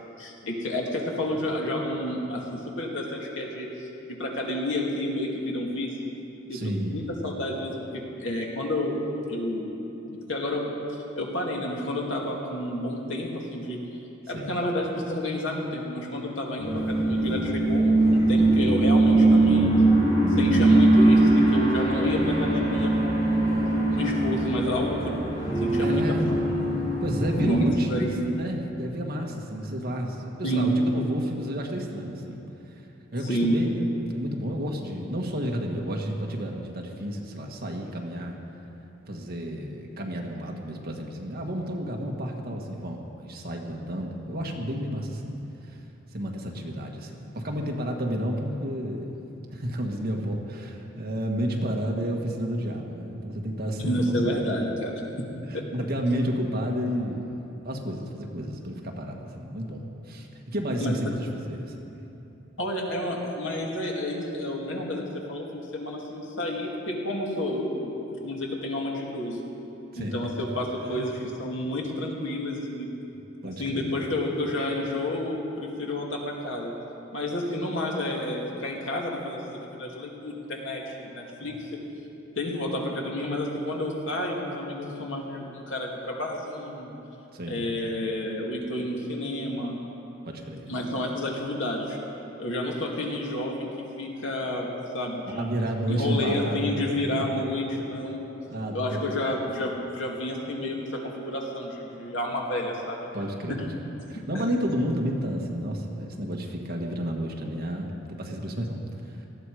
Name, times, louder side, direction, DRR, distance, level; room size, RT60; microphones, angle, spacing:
voice 1, 0.2-5.9 6.5-8.9 9.3-9.7 10.3-10.6 11.2-13.8 14.3-19.7 20.4-23.5 23.9-25.2 25.6-26.4 27.4-28.3 30.4-30.8 33.2-33.6 53.8-54.9 56.1-56.2 60.8-61.0 62.6-67.9 68.2-69.4 69.9-72.9 73.6-76.7 77.1-81.5 82.4-86.9 87.5-89.8 90.7-92.0 92.4-94.7 94.9-95.5 95.9-98.2 98.7-103.1 103.5-103.6, left 1 dB, 65° left, -2 dB, 2.5 m, -30 dB
voice 2, 6.5-7.0 14.3-14.6 25.8-26.4 27.0-32.4 33.1-38.4 39.1-45.4 45.7-45.8 46.1-49.1 49.5-54.7 55.7-57.3 57.6-61.9 69.9-70.2 70.8-71.1 73.4-73.9 81.4-81.6 87.3-87.7 90.2-90.7 95.3-96.9 97.2-97.4 98.5-99.2 103.1-103.7 104.1-108.8 109.1-109.3, equal, 50° right, 1 dB, 1.7 m, -31 dB
sound 1, 16.6-27.6, right 2 dB, 35° left, 4.2 m, -21 dB
18.5 x 14.0 x 5.0 m, 3.0 s
head